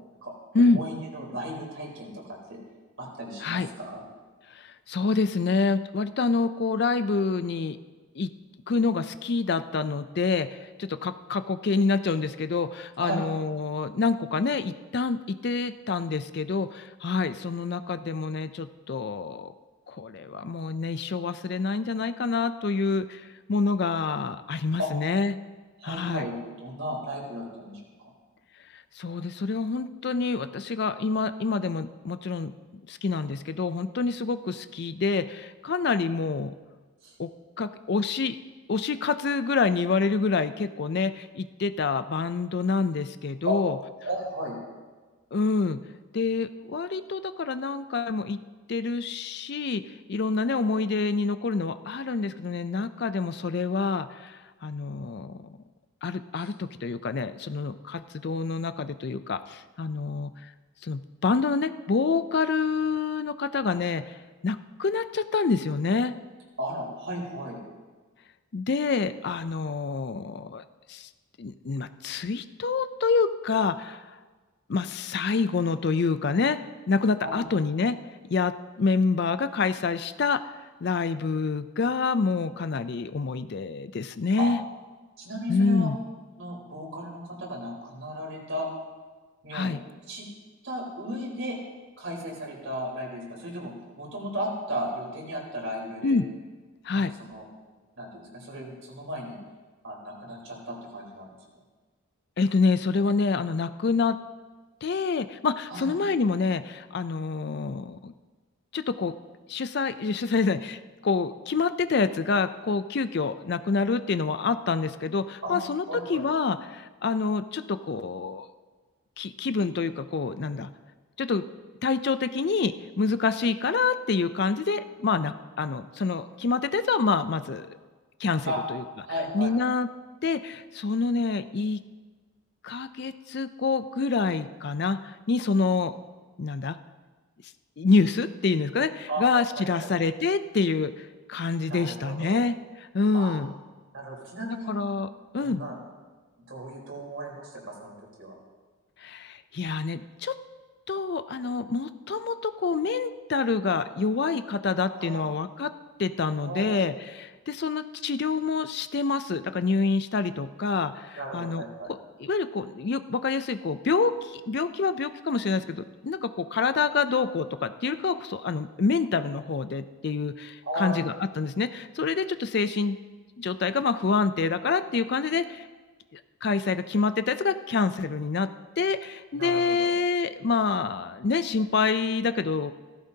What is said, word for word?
か、うん。思い出のライブ体験とかってあったりしまはい。すか？そうですね。割とあの、こうライブに行くのが好きだったので、ちょっとか過去形になっちゃうんですけど、あはい。の、何個かね、行ったん行ってたんですけど、はい、その中でもね、ちょっと、これはもうね、一生忘れないんじゃないかなというものがありますあ、ね。何はい。をどんなライブだったんでしょうか？そうです。それは本当に私が今今でももちろん好きなんですけど、本当にすごく好きで、かなりもう、追っかけ推し推し活ぐらいに言われるぐらい結構ね、行ってたバンドなんですけあ、ど、はいはい。うん。で、割とだから何回も行ってるし、いろんなね、思い出に残るのはあるんですけどね、中でもそれは、あの、あるある時というかね、その活動の中でというか、あの、そのバンドのね、ボーカルの方がね、亡くなっちゃったんですよね。あら、はいはい。で、あの、しま、追悼というか、ま、最後のというかね、亡くなった後にね、やメンバーが開催したライブが、もうかなり思い出ですね。あ、ちなみにそれは、うん。そのボーカルの方が亡くなられたのをはい。知った上で開催されたライブですか？それとも、もともとあった予定にあったライブで、うん。はい。その、なんていうんですかね、それその前に、あ、亡くなっちゃったって感じなんですか？えっとね、それはね、あの、亡くなって、ま、その前あにもね、あの、ちょっとこう、主催主催じゃない、こう、決まってたやつが、こう、急遽なくなるっていうのはあったんですけど、あ、ま、そのはいはい。時は、あの、ちょっとこう、き気分というか、こう、なんだ、ちょっと体調的に難しいからっていう感じで、まあ、なあの、その決まってたやつは、まあ、まずキャンセルというあ、かはいはい。になって、そのね、いっかげつごぐらいかな、にその、なんだ、しニュースっていうんですかね、あ、が知らはいはい。されてっていう感じでしたなるほど。ね。うあ、ん。なるほど。ちなみだかに、らうん。今、どういうどう思われましたか？その時は。いやね、ちょっとあの、もともとこうメンタルが弱い方だっていうのは分かってたのあで、で、その治療もしてます。だから入院したりとか、あ、なるほど、はあの、いはい。こいわゆるこう、よ分かりやすいこう病気病気は病気かもしれないですけど、なんかこう体がどうこうとかっていうよりかはこそ、あの、メンタルの方でっていう感じがああったんですね。それでちょっと精神状態が、ま、不安定だからっていう感じで開催が決まってたやつがキャンセルになって、あ、なるほど。で、まあ、ね、心配だけど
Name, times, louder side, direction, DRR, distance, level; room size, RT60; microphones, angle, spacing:
voice 1, 0.2-2.2 2.5-2.6 3.0-4.0 13.0-13.2 24.8-24.9 25.8-26.3 26.6-27.8 37.0-37.2 43.5-43.6 44.0-44.6 56.4-56.5 66.6-67.6 77.2-77.4 84.4-84.5 85.2-85.9 86.4-88.7 89.4-89.7 90.1-90.2 90.6-91.6 92.0-96.2 96.9-97.4 98.0-99.4 99.8-101.3 105.7-105.9 115.4-115.6 115.9-116.2 128.5-128.6 129.1-129.5 139.1-139.2 139.6-139.9 141.7-142.3 143.1-143.4 143.9-144.7 145.4-145.8 146.5-147.9 148.2-148.3 154.9-155.2 156.4-156.8 161.1-161.9 170.6-171.0 179.3-179.9, equal, 65° right, -2 dB, 4.0 m, -34 dB
voice 2, 4.5-7.8 8.2-8.3 8.7-19.5 19.9-25.4 25.8-26.3 29.0-32.5 32.9-36.5 37.2-37.3 37.6-38.4 38.7-43.7 45.3-45.8 46.1-48.4 48.7-49.8 50.1-55.5 56.0-60.3 60.8-64.2 64.4-66.1 68.5-70.6 70.9-71.1 71.4-74.0 74.7-76.6 76.9-78.0 78.3-78.5 78.8-80.4 80.8-84.6 85.5-86.0 89.5-89.8 96.0-96.3 96.8-97.1 102.4-104.2 104.8-108.1 108.7-109.1 109.5-118.5 119.2-120.7 121.2-121.4 121.8-127.8 128.2-128.8 129.3-129.9 130.2-131.8 132.6-135.9 136.4-136.8 137.8-143.5 144.7-145.1 145.3-145.6 149.0-150.3 150.9-155.7 156.0-161.6 162.2-173.0 173.4-175.7 176.1-178.5 178.8-182.7, left 4 dB, 50° left, 12 dB, 0.4 m, -27 dB
17.5 x 15.0 x 2.8 m, 1.3 s
head